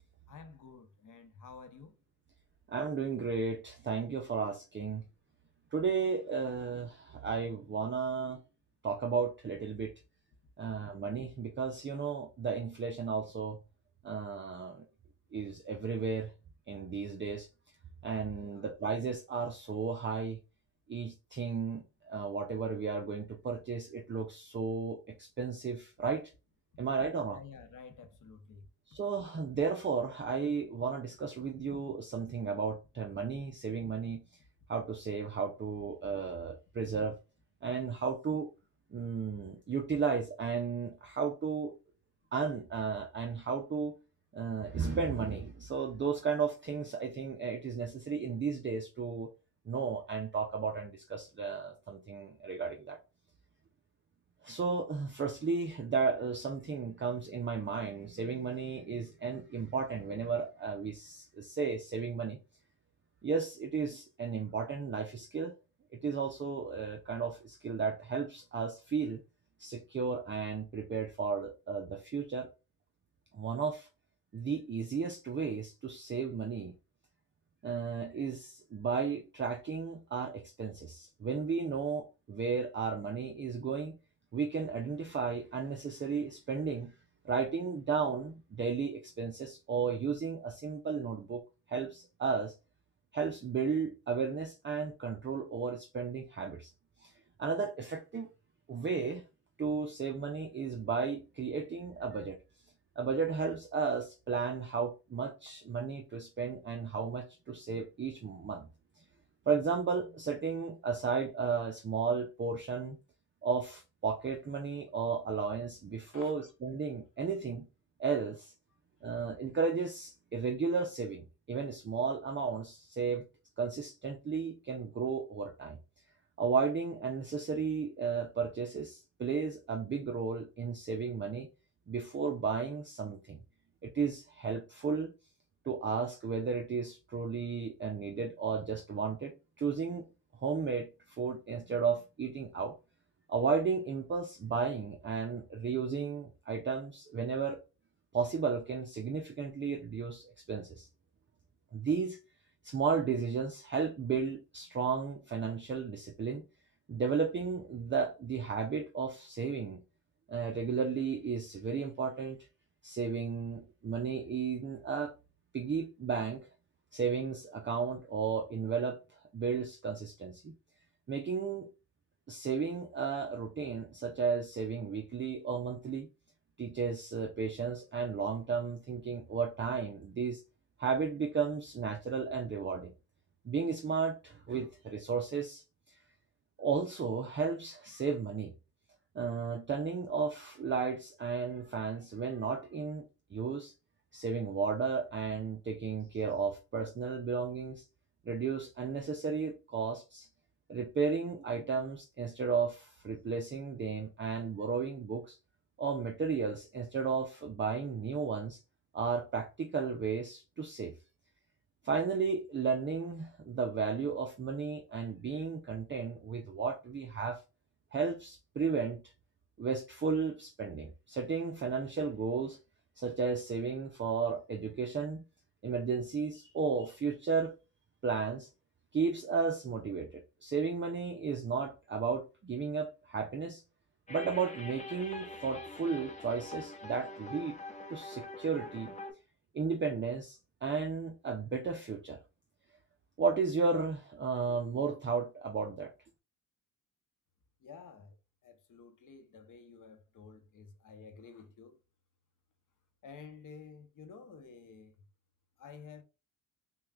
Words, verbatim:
I'm good. And how are you? I'm doing great. Thank you for asking. Today, uh, I wanna talk about a little bit uh, money because you know the inflation also uh, is everywhere in these days, and the prices are so high. Each thing, uh, whatever we are going to purchase, it looks so expensive, right? Am I right or Yeah, wrong? yeah, right, absolutely. So, therefore, I want to discuss with you something about uh, money, saving money, how to save, how to uh, preserve, and how to um, utilize, and how to earn, uh, and how to uh, spend money. So, those kind of things, I think uh, it is necessary in these days to know and talk about and discuss uh, something regarding that. So, uh, firstly, that uh, something comes in my mind. Saving money is an important. Whenever uh, we s- say saving money, yes, it is an important life skill. It is also a kind of skill that helps us feel secure and prepared for uh, the future. One of the easiest ways to save money uh, is by tracking our expenses. When we know where our money is going, we can identify unnecessary spending. Writing down daily expenses or using a simple notebook helps us helps build awareness and control over spending habits. Another effective way to save money is by creating a budget. A budget helps us plan how much money to spend and how much to save each month. For example, setting aside a small portion of pocket money or allowance before spending anything else uh, encourages irregular saving. Even small amounts saved consistently can grow over time. Avoiding unnecessary uh, purchases plays a big role in saving money before buying something. It is helpful to ask whether it is truly uh, needed or just wanted. Choosing homemade food instead of eating out, avoiding impulse buying, and reusing items whenever possible can significantly reduce expenses. These small decisions help build strong financial discipline. Developing the, the habit of saving uh, regularly is very important. Saving money in a piggy bank, savings account, or envelope builds consistency. Making saving a routine, such as saving weekly or monthly, teaches uh, patience and long term thinking over time. This habit becomes natural and rewarding. Being smart with resources also helps save money. Uh, turning off lights and fans when not in use, saving water, and taking care of personal belongings reduce unnecessary costs. Repairing items instead of replacing them, and borrowing books or materials instead of buying new ones are practical ways to save. Finally, learning the value of money and being content with what we have helps prevent wasteful spending. Setting financial goals such as saving for education, emergencies, or future plans keeps us motivated. Saving money is not about giving up happiness, but about making thoughtful choices that lead to security, independence, and a better future. What is your uh, more thought about that? Yeah, absolutely. The way you have told is I agree with you. And uh, you know, uh, I have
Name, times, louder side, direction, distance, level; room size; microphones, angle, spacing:
voice 1, 0.3-2.0 18.4-18.7 27.3-28.7 116.1-116.5 247.6-248.2 248.4-251.8 253.0-254.9 255.6-256.0, left 5 dB, 50° left, 0.8 m, -51 dB
voice 2, 2.7-5.0 5.7-8.4 8.8-9.9 10.6-13.6 14.0-14.8 15.3-16.3 16.7-17.5 18.0-20.4 20.9-26.3 26.8-27.4 28.9-34.2 34.7-37.2 37.6-38.5 38.9-41.8 42.3-43.9 44.3-49.3 49.7-53.0 54.4-62.4 63.2-65.5 65.9-69.2 69.6-72.5 73.3-73.9 74.3-76.7 77.6-84.0 84.3-86.9 87.2-91.4 91.7-92.5 93.1-96.7 97.0-97.1 97.4-98.3 98.7-99.2 99.6-102.4 103.0-108.7 109.5-113.0 113.4-117.7 118.0-118.5 119.0-123.2 123.6-125.8 126.4-131.5 131.9-133.4 133.8-135.1 135.6-140.1 140.4-142.7 143.3-147.6 148.1-150.9 151.7-152.2 152.6-156.4 156.9-159.8 160.3-162.4 162.8-165.1 165.5-166.5 166.9-169.0 169.3-170.5 171.1-171.7 172.3-176.1 176.6-180.4 180.8-182.9 183.4-185.6 186.6-188.5 189.1-193.7 194.1-197.8 198.3-200.3 200.7-205.4 205.8-208.6 208.9-210.9 211.8-217.4 217.9-219.0 219.6-222.6 223.0-225.2 225.6-227.5 228.0-228.5 228.9-233.6 234.1-237.6 237.9-238.9 239.5-242.2 243.2-245.9, right 5 dB, 30° right, 0.5 m, -34 dB
sound 1, 234.1-239.1, left 2 dB, 20° left, 0.8 m, -45 dB
5.5 x 2.3 x 2.4 m
cardioid pair, 75°, 39 cm